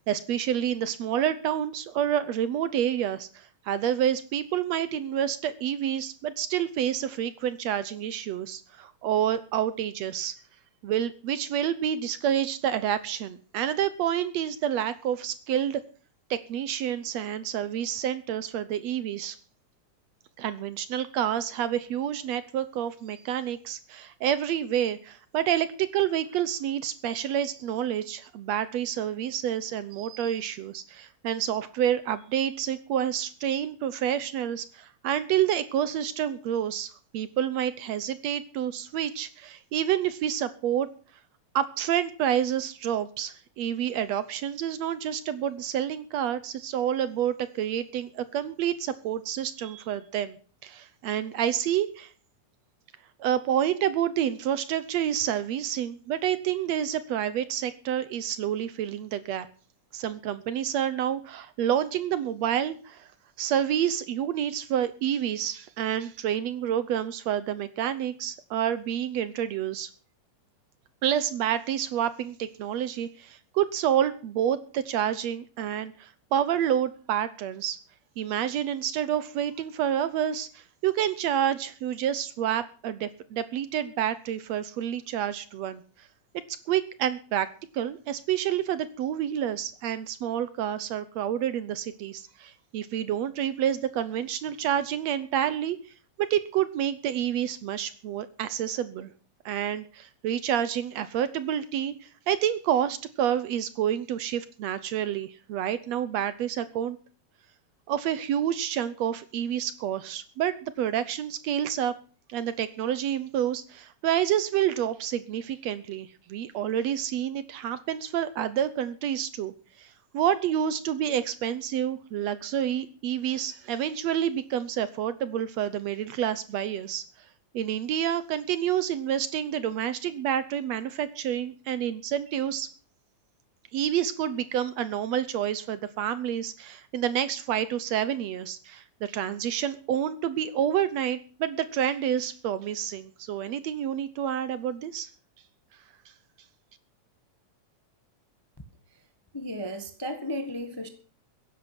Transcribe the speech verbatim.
especially in the smaller towns or uh, remote areas. Otherwise, people might invest in E Vs but still face the frequent charging issues or outages, will, which will be discourage the adoption. Another point is the lack of skilled technicians and service centers for the E Vs. Conventional cars have a huge network of mechanics everywhere, but electrical vehicles need specialized knowledge, battery services, and motor issues. And software updates require trained professionals. Until the ecosystem grows, people might hesitate to switch even if we support upfront prices drops. E V adoptions is not just about the selling cars, it's all about uh, creating a complete support system for them. And I see a point about the infrastructure is servicing, but I think there is a private sector is slowly filling the gap. Some companies are now launching the mobile service units for E Vs and training programs for the mechanics are being introduced. Plus, battery swapping technology could solve both the charging and power load patterns. Imagine instead of waiting for hours, you can charge, you just swap a dep- depleted battery for a fully charged one. It's quick and practical, especially for the two wheelers and small cars are crowded in the cities. If we don't replace the conventional charging entirely, but it could make the E Vs much more accessible and recharging affordability. I think cost curve is going to shift naturally. Right now, batteries account of a huge chunk of E V's cost, but the production scales up and the technology improves, prices will drop significantly. We already seen it happens for other countries too. What used to be expensive luxury E Vs eventually becomes affordable for the middle class buyers. In India, continues investing the domestic battery manufacturing and incentives E Vs could become a normal choice for the families in the next five to seven years. The transition won't to be overnight, but the trend is promising. So, anything you need to add about this? Yes, definitely.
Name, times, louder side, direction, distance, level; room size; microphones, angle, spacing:
voice 1, 0.1-10.3 10.8-15.8 16.3-19.4 20.4-40.9 41.6-50.4 50.6-52.1 53.2-59.5 59.9-63.1 63.4-69.9 71.0-77.8 78.2-86.1 86.5-87.5 87.7-95.8 96.2-99.1 99.5-107.0 107.9-111.9 112.3-127.0 127.5-132.7 133.7-145.1, right 10 dB, 70° right, 1.9 m, -28 dB
voice 2, 149.3-150.9, equal, 15° left, 0.8 m, -34 dB
15.0 x 11.0 x 6.0 m
omnidirectional pair, 3.5 m